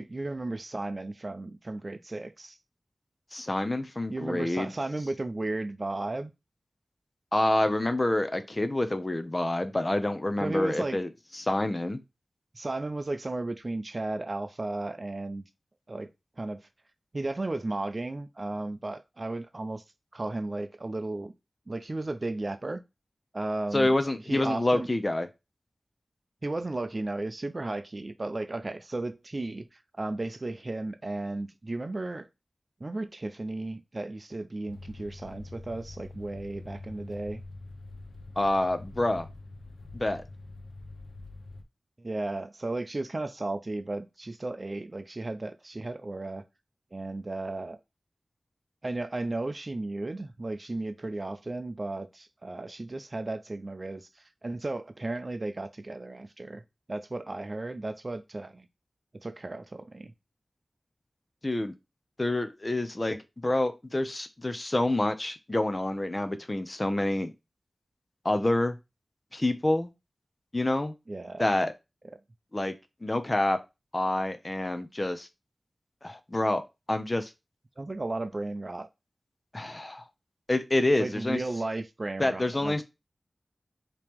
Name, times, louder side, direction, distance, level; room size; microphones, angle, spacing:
voice 1, 0.0-2.6 4.1-6.3 10.4-11.0 12.5-15.4 15.9-16.1 16.4-16.6 17.1-19.8 20.1-21.3 21.7-22.8 23.3-23.9 24.3-24.9 26.4-29.7 30.0-32.3 32.8-37.4 42.0-46.4 46.9-47.8 48.8-54.1 54.4-56.6 56.9-58.7 59.2-60.1 71.1-71.5 77.8-78.9 81.0-82.8, right 2 dB, 40° right, 0.5 m, -34 dB
voice 2, 3.3-4.7 7.3-11.1 11.3-12.0 23.7-25.3 38.4-39.3 39.9-40.2 61.4-61.7 62.2-63.2 63.4-67.3 68.2-68.8 69.3-69.9 70.5-70.9 71.4-71.7 72.5-72.7 73.0-73.6 73.9-75.3 76.0-76.6 76.9-77.3 79.5-80.0 80.5-81.4 82.2-82.8, left 1 dB, 25° left, 0.6 m, -27 dB
sound 1, 34.7-41.6, left 2 dB, 90° left, 0.7 m, -45 dB
4.8 x 2.9 x 3.5 m
wide cardioid pair, 95°, 0 cm